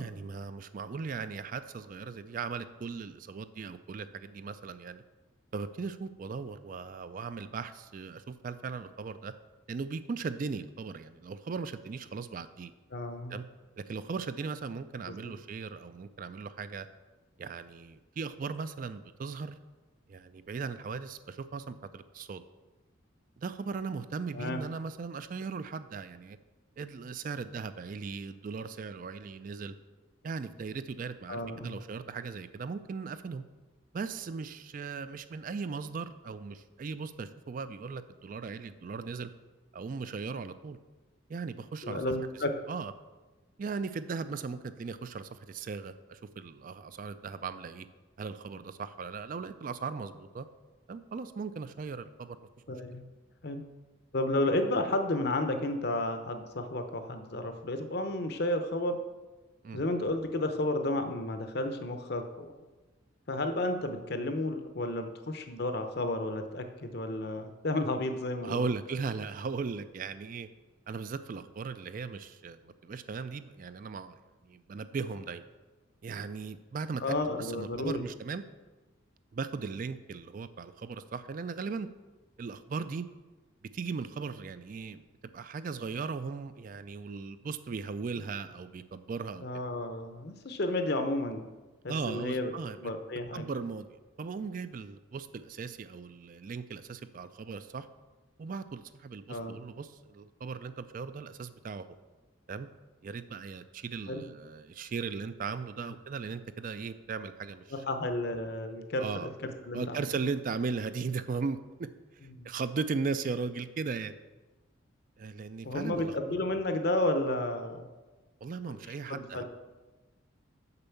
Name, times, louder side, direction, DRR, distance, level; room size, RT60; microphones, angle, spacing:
voice 1, 0.0-5.0 5.5-9.3 9.7-12.7 13.3-13.5 13.8-16.9 17.4-19.6 20.1-22.4 23.4-26.4 26.8-29.7 30.2-33.4 33.9-39.3 39.7-40.8 41.3-42.0 42.3-42.9 43.6-47.9 48.2-50.5 50.9-52.8 59.6-59.8 68.4-70.5 70.9-74.2 74.4-75.4 76.0-78.4 79.3-81.9 82.4-83.1 83.7-85.0 85.3-89.5 91.9-92.8 93.3-97.9 98.4-101.9 102.5-102.7 103.0-107.7 109.0-109.3 109.7-111.9 112.4-114.1 115.2-116.2 118.4-119.4, right 5 dB, 40° right, 12 dB, 0.3 m, -38 dB
voice 2, 12.9-13.4 15.1-15.2 24.3-24.6 31.3-31.8 41.8-42.5 52.7-53.0 53.4-53.6 54.1-59.0 59.7-62.6 63.3-68.6 77.0-78.1 89.4-91.5 91.8-92.5 92.8-93.4 99.3-99.6 104.1-104.2 107.7-110.1 112.3-112.5 115.6-117.9 119.1-119.4, left 1 dB, 55° left, 7 dB, 0.7 m, -32 dB
6.8 x 5.3 x 7.0 m, 1.2 s
head